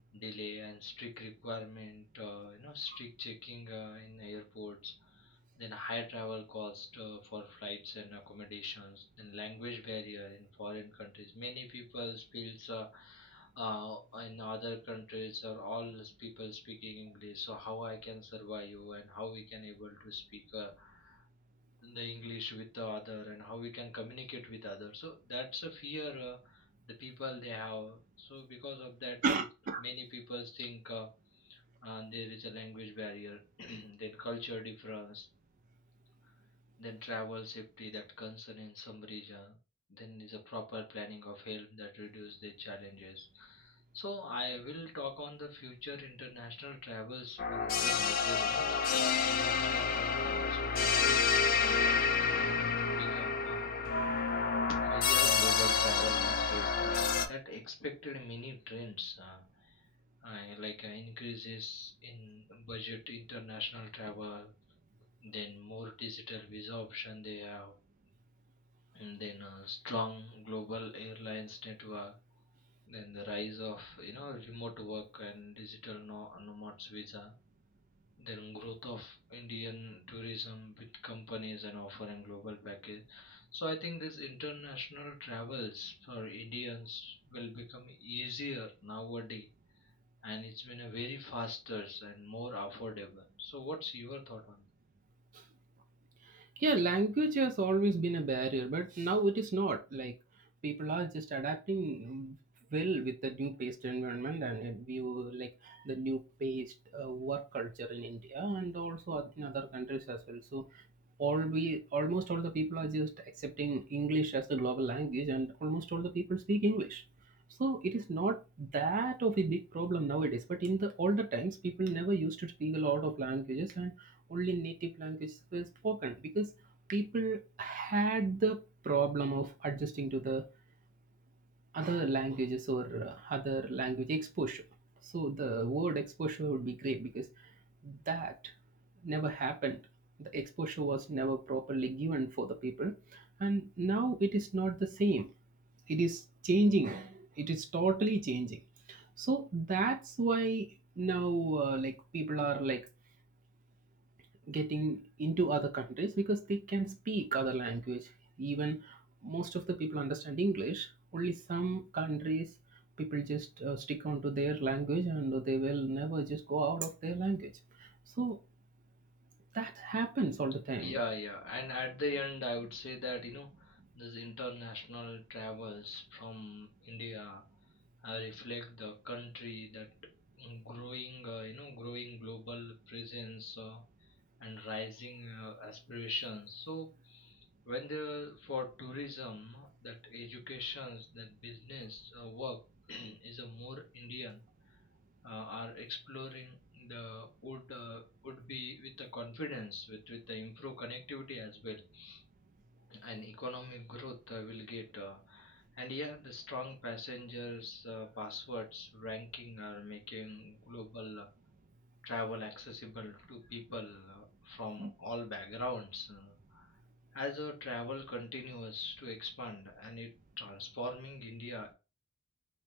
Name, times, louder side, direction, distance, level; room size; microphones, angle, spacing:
voice 1, 0.1-21.2 21.8-29.4 29.8-31.1 31.4-35.3 36.8-39.6 39.9-48.9 49.3-53.7 54.8-59.8 60.2-64.5 65.2-67.7 68.9-72.2 72.9-77.3 78.2-89.5 90.2-94.7 170.7-177.4 178.0-179.9 180.4-183.8 184.4-192.6 192.9-194.4 195.2-202.2 202.9-211.3 212.0-216.7 217.1-221.7, left 2 dB, 75° left, 1.1 m, -43 dB
voice 2, 29.2-29.8 95.3-95.4 96.3-100.1 100.6-102.4 102.7-110.8 111.2-113.1 113.4-117.0 117.6-126.5 126.9-128.6 128.8-130.4 131.7-134.6 135.0-137.3 137.8-138.3 139.0-139.8 140.2-145.3 145.9-148.6 148.9-150.7 151.0-152.8 154.5-158.1 158.4-162.5 163.0-167.5 167.8-167.9 168.2-168.4 169.5-170.9 214.8-214.9, right 3 dB, 40° right, 0.4 m, -33 dB
sound 1, 47.4-57.3, left 5 dB, 45° left, 0.4 m, -29 dB
3.2 x 3.0 x 3.2 m
head